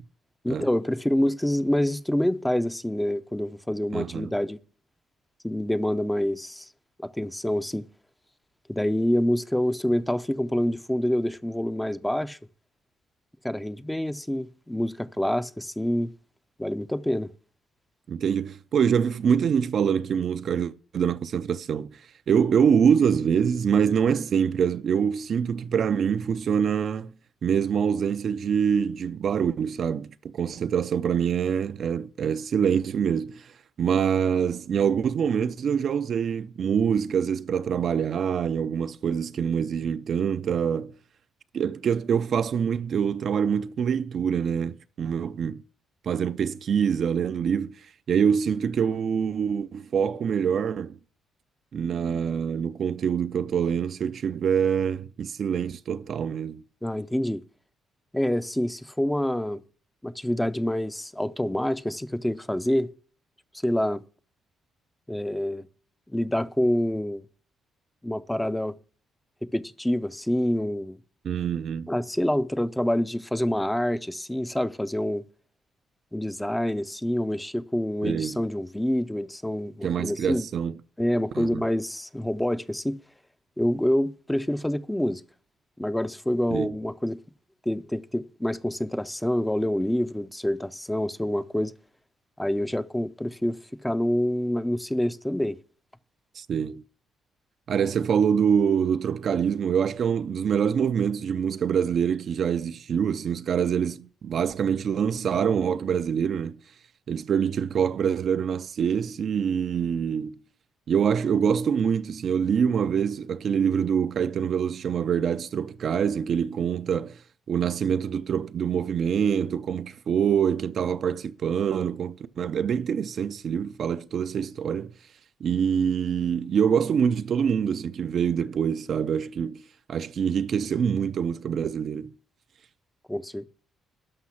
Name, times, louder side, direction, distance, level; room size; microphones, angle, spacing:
voice 1, 0.4-4.6 5.4-6.7 7.0-7.8 8.7-12.4 13.4-16.1 16.6-17.3 56.8-57.4 58.1-59.6 60.0-62.9 63.6-64.0 65.1-65.7 66.1-67.2 68.0-68.8 69.5-71.0 71.9-75.2 76.1-80.4 81.0-83.0 83.6-85.2 85.8-87.2 87.7-91.7 92.4-95.6 133.1-133.4, left 1 dB, 5° left, 0.6 m, -27 dB
voice 2, 3.9-4.3 18.1-22.0 22.3-27.1 27.4-33.5 33.8-40.9 41.5-45.6 46.0-47.7 48.1-51.0 51.7-56.6 71.2-71.9 78.0-78.4 79.8-80.8 81.3-81.6 86.5-86.8 96.4-96.8 97.7-106.6 107.1-110.4 110.9-117.2 117.5-124.9 125.4-129.6 129.9-132.1, right 7 dB, 60° right, 0.5 m, -25 dB
12.0 x 5.6 x 5.8 m
cardioid pair, 90°, 0 cm